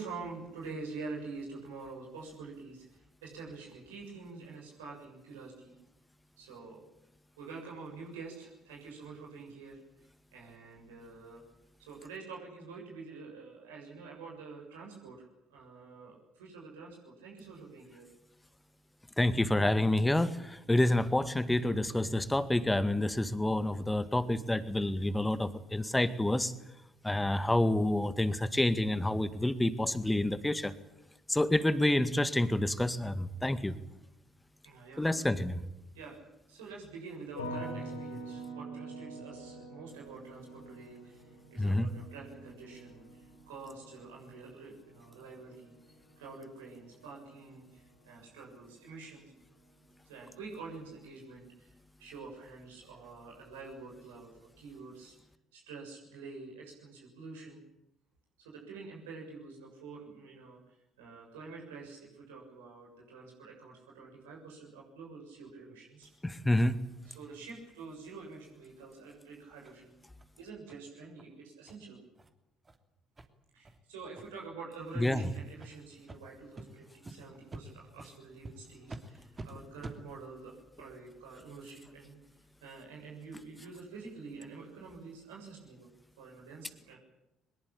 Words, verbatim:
from today's realities to tomorrow's possibilities, establishing the key themes and sparking curiosity. So we welcome our new guest. Thank you so much for being here. And uh, so today's topic is going to be, uh, as you know, about the transport, uh, future of the transport. Thank you so much for being here. Thank you for having me here. It is an opportunity to discuss this topic. I mean, this is one of the topics that will give a lot of insight to us, uh, how things are changing and how it will be possibly in the future. So it would be interesting to discuss. Um, thank you. Uh, So yeah, let's continue. yeah. So let's begin with our current experience. What frustrates us most about transport today is about you know, traffic congestion, cost, uh, unreliability, you know, reliability, crowded trains, parking uh, struggles, emissions. So, and quick audience engagement, show of hands, or a live word cloud, or keywords, stress, delay, expensive pollution. So the twin imperatives you know, for you know uh, climate crisis, if we talk about the transport accounts for twenty-five percent of global C O two emissions. So the shift to zero emission vehicles, electric hydrogen, isn't just trendy; it's essential. So if we talk about Yeah. urbanization and efficiency, by two thousand fifty, seventy percent of us will live in cities. Our current model of private car ownership and uh, and and u- users physically and economically is unsustainable for you know dense uh,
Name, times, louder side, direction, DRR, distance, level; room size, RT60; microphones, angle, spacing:
voice 1, 0.0-5.8 6.4-6.8 7.4-9.8 10.3-11.4 11.8-18.1 34.6-35.3 35.9-36.2 36.5-45.8 46.2-49.3 50.0-51.7 52.0-55.2 55.5-57.6 58.4-66.1 67.1-69.9 70.4-72.0 73.5-82.1 82.6-87.0, right 4 dB, 75° right, -2 dB, 7.0 m, -47 dB
voice 2, 19.2-26.5 27.0-30.8 31.3-33.7 35.0-35.5 41.6-41.9 66.2-66.8 75.0-75.2, left 1 dB, 10° left, 13 dB, 2.0 m, -28 dB
sound 1, 37.3-48.4 48.7-49.4, right 1 dB, 80° left, 6.2 m, -46 dB
Soil Steps, 69.6-69.8 70.2-70.3 70.7-70.8 71.2-71.3 71.7-71.8 72.1-72.3 72.6-72.8 73.2-73.3 73.6-73.8 74.1-74.5 75.0-75.2 75.6-75.7 76.1-76.2 76.5-76.7 77.0-77.1 77.5-77.6 78.0-78.1 78.4-78.5 78.9-79.0 79.3-79.5 79.8-80.0, right 2 dB, 25° right, 2.9 m, -46 dB
23.5 x 21.5 x 8.8 m, 0.88 s
figure-of-eight pair, 50°, 0 cm